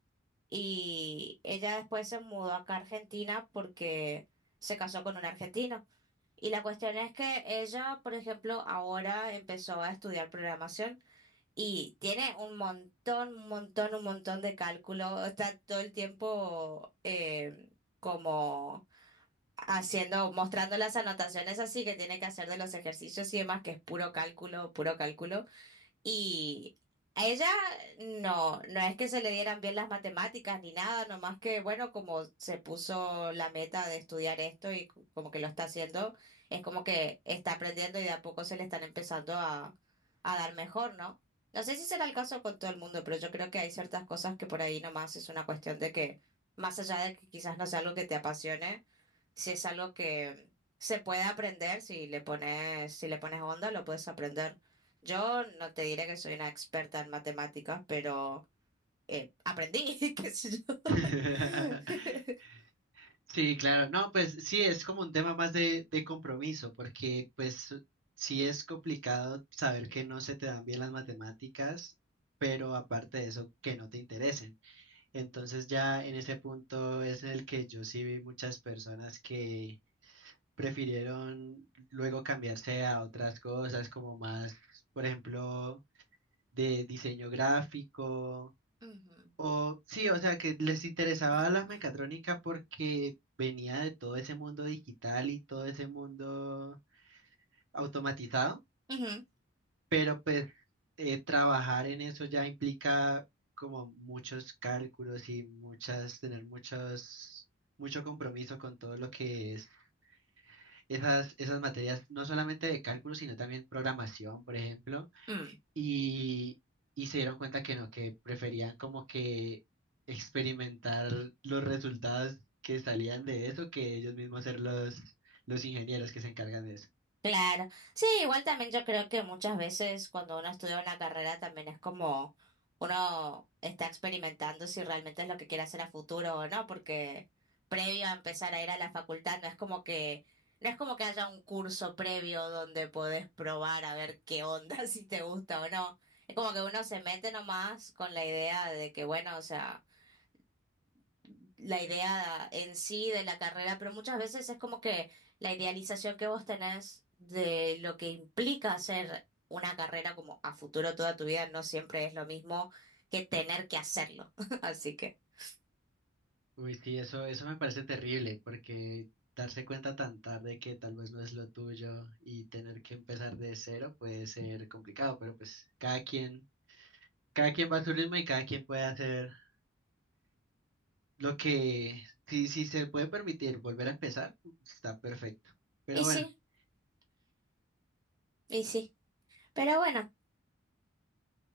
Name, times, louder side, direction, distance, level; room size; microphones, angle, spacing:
voice 1, 0.5-4.2 4.6-5.8 6.4-11.0 11.6-17.6 18.0-19.1 19.7-26.7 27.2-34.8 35.2-39.7 40.2-41.1 41.5-46.1 46.6-48.8 49.4-50.5 50.8-54.5 55.0-58.4 59.1-60.6 61.4-62.3 88.8-89.3 98.9-99.2 115.3-115.6 127.2-132.3 132.8-137.2 137.7-140.2 140.6-145.9 146.4-149.8 151.3-159.2 159.5-162.9 163.1-165.1 165.4-165.5 185.9-186.3 188.5-188.9 189.3-190.0, right 2 dB, 20° right, 0.6 m, -36 dB
voice 2, 60.9-62.2 63.0-67.8 68.2-71.9 72.4-79.7 80.1-81.6 81.9-84.6 85.0-85.8 86.5-88.5 89.4-93.1 93.4-96.8 97.7-98.6 99.9-100.5 101.0-103.2 103.6-107.4 107.8-109.6 110.5-116.5 117.0-119.6 120.1-122.3 122.6-125.0 125.5-126.9 166.6-169.0 169.4-176.4 176.8-176.9 177.3-179.4 181.2-184.3 184.7-185.3 185.9-186.2, right 2 dB, 85° right, 1.0 m, -35 dB
3.3 x 2.5 x 2.9 m
head